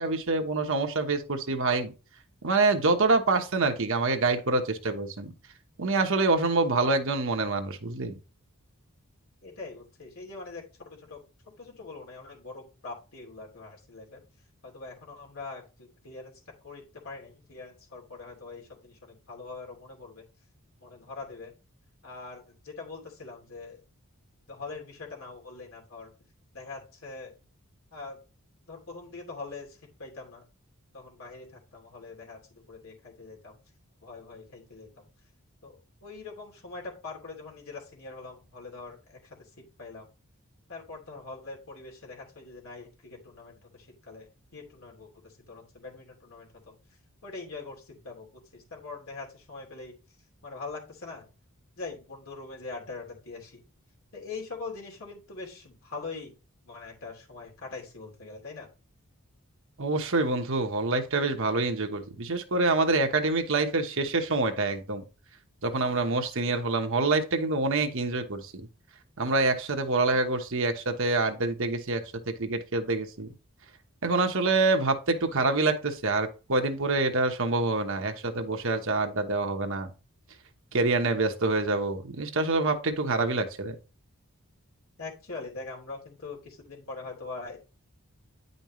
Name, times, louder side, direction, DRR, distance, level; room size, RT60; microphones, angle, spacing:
voice 1, 0.0-1.9 2.4-5.3 5.8-8.1 59.8-65.0 65.6-68.7 69.2-72.0 72.3-73.3 74.0-79.9 80.7-83.7, right 3 dB, 60° right, 5 dB, 1.1 m, -26 dB
voice 2, 9.4-11.2 11.6-14.2 14.6-20.2 20.8-21.5 22.0-23.8 24.5-26.1 26.5-27.3 27.9-28.2 28.7-30.4 30.9-31.5 31.7-33.5 34.0-35.0 35.6-39.5 39.8-40.1 40.7-46.7 47.2-49.9 50.4-51.2 51.8-53.6 54.1-56.3 56.6-58.7 85.0-87.6, left 3 dB, 65° left, -1 dB, 2.9 m, -43 dB
9.8 x 5.4 x 3.1 m, 0.33 s
head